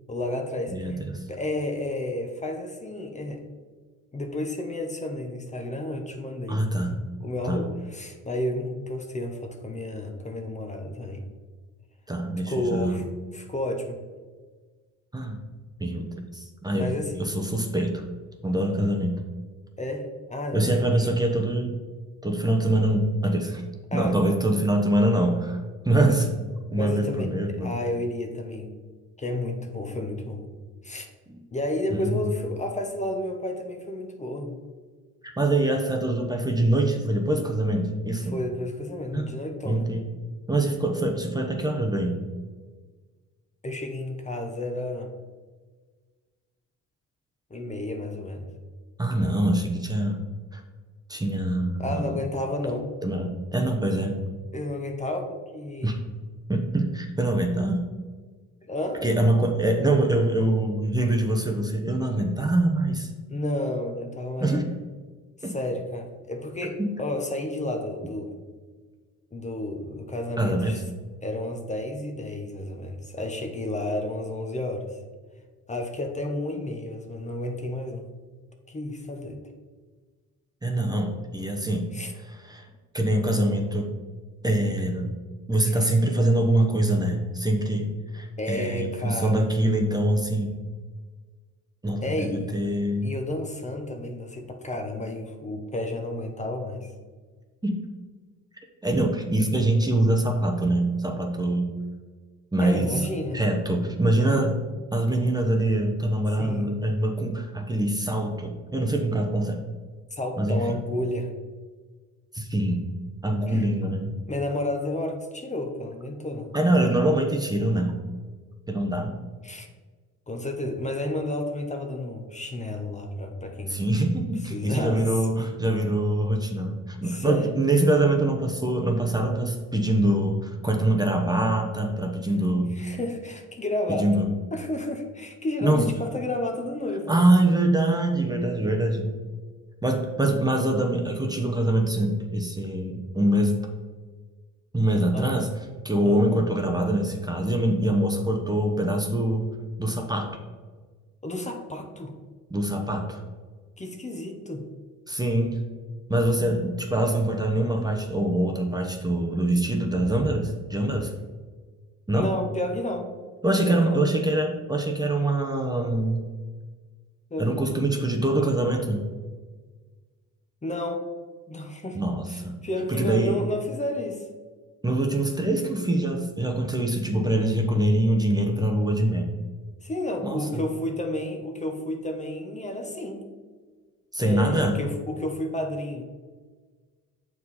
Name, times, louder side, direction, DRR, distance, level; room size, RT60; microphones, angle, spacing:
voice 1, 0.1-1.0 1.3-3.4 4.1-6.6 6.9-11.2 12.5-13.0 13.3-14.0 16.7-17.1 19.8-21.1 23.9-24.2 26.7-28.7 29.2-30.4 30.8-31.1 31.5-34.6 38.3-39.9 43.6-45.1 47.5-48.5 51.8-52.9 54.5-55.9 58.6-59.0 63.3-64.6 65.4-68.3 69.3-70.8 71.2-75.0 75.7-78.1 78.7-79.4 81.9-82.1 88.4-89.4 92.0-92.5 93.0-96.9 102.6-103.4 106.3-106.8 110.1-111.3 113.5-113.6 114.3-116.9 119.4-119.7 120.3-123.8 124.5-125.0 127.0-127.5 132.8-134.1 134.5-137.2 145.1-145.4 146.0-146.2 151.2-152.1 153.8-154.6 162.1-163.1 163.7-164.0 167.3-167.8 170.6-171.0 171.5-172.0 172.3-174.3 179.8-183.2 184.2-186.0, left 1 dB, 25° left, 4 dB, 0.9 m, -31 dB
voice 2, 0.7-1.2 6.5-6.9 7.4-7.6 12.1-13.0 15.1-15.4 15.8-16.1 16.3-16.9 17.2-18.0 18.4-19.2 20.5-21.7 22.2-23.6 23.9-25.6 25.8-27.8 31.3-31.4 31.9-32.2 35.4-38.4 39.1-39.3 39.6-40.1 40.5-42.2 49.0-50.2 50.5-50.6 51.1-52.2 53.0-54.2 55.8-56.0 56.5-57.8 59.0-63.1 64.4-64.7 65.4-65.6 66.8-66.9 70.4-70.8 80.6-81.9 82.2-82.7 82.9-83.9 84.4-85.1 85.5-90.6 91.8-93.1 97.6-97.8 98.8-101.7 102.5-103.0 103.3-104.5 104.9-109.6 110.4-110.6 112.3-112.8 113.2-114.1 116.5-118.0 118.7-119.2 123.7-132.8 133.9-134.4 135.6-135.9 137.1-139.1 139.8-143.6 144.7-145.5 145.8-149.5 149.8-150.4 152.5-153.2 155.1-155.6 156.1-161.1 162.1-162.3 163.4-166.2 167.4-169.0 171.9-172.6 172.9-173.4 174.8-179.3 180.2-180.6 184.1-184.8, right 1 dB, 15° right, 3 dB, 0.9 m, -24 dB
7.1 x 4.7 x 4.1 m, 1.4 s
cardioid pair, 90°, 30 cm